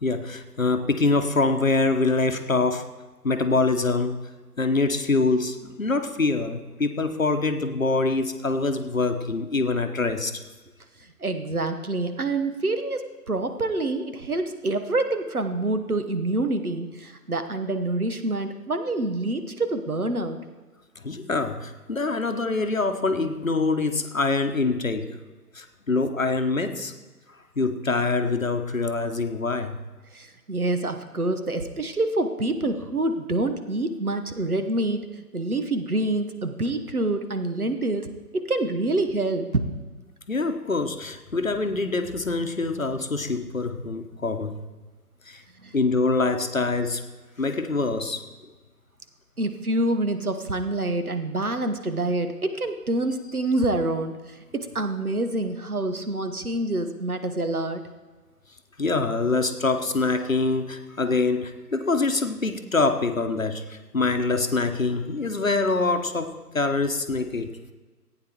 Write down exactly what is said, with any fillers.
Yeah, uh, picking up from where we left off, metabolism uh, needs fuels, not fear. People forget the body is always working, even at rest. Exactly. And feeding is properly, it helps everything from mood to immunity. The undernourishment only leads to the burnout. Yeah, the another area often ignored is iron intake. Low iron makes you tired without realizing why. Yes, of course, especially for people who don't eat much red meat, the leafy greens, a beetroot, and lentils, it can really help. Yeah, of course. Vitamin D deficiency is also super um, common. Indoor lifestyles make it worse. A few minutes of sunlight and balanced diet, it can turn things around. It's amazing how small changes matters a lot. Yeah, let's talk snacking again because it's a big topic on that. Mindless snacking is where lots of calories sneak it.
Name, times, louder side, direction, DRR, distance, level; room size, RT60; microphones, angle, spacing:
voice 1, 0.0-2.8 3.2-4.2 4.6-10.4 21.0-25.1 25.5-26.9 27.6-29.8 40.3-44.6 45.3-45.4 45.7-47.0 47.4-48.2 58.8-67.6, left 3 dB, 55° left, 8 dB, 1.1 m, -25 dB
voice 2, 11.2-20.4 30.1-35.1 35.3-39.6 45.6-45.7 49.4-57.8, right 2 dB, 65° right, 8 dB, 1.3 m, -26 dB
15.0 x 9.3 x 4.5 m, 1.3 s
figure-of-eight pair, 160°, 48 cm